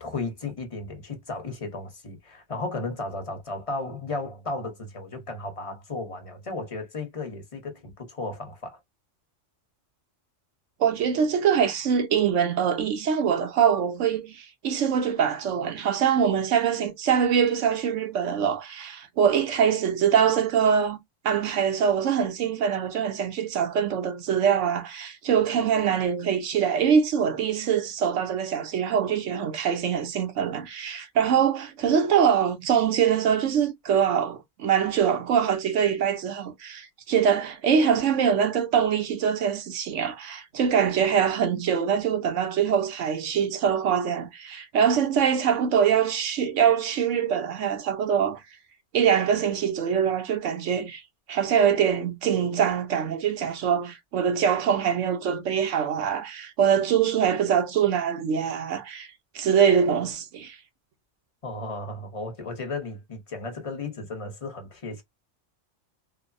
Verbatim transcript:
推进一点点，去找一些东西，然后可能找找找找到要到的之前，我就刚好把它做完了。这样我觉得这个也是一个挺不错的方法。我觉得这个还是因人而异。像我的话，我会一次过就把它做完。好像我们下个星下个月不是要去日本了咯？我一开始知道这个安排的时候，我是很兴奋的，我就很想去找更多的资料啊，就看看哪里可以去的。因为是我第一次收到这个消息，然后我就觉得很开心、很兴奋嘛。然后，可是到了中间的时候，就是隔了蛮久了，过了好几个礼拜之后，就觉得诶，好像没有那个动力去做这件事情啊，就感觉还有很久，那就等到最后才去策划这样。然后现在差不多要去要去日本了，还有差不多一两个星期左右了，就感觉好像有一点紧张感了，就讲说我的交通还没有准备好啊，我的住宿还不知道住哪里啊之类的东西。哦，我我觉得你你讲的这个例子真的是很贴切。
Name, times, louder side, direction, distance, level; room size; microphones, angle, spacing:
voice 1, 0.0-8.8 61.4-65.0, left 3 dB, 30° left, 0.8 m, -34 dB
voice 2, 10.8-21.0 21.2-48.4 48.9-51.0 51.3-59.1 59.3-60.6, right 8 dB, 85° right, 1.0 m, -23 dB
3.2 x 2.1 x 2.5 m
omnidirectional pair, 1.2 m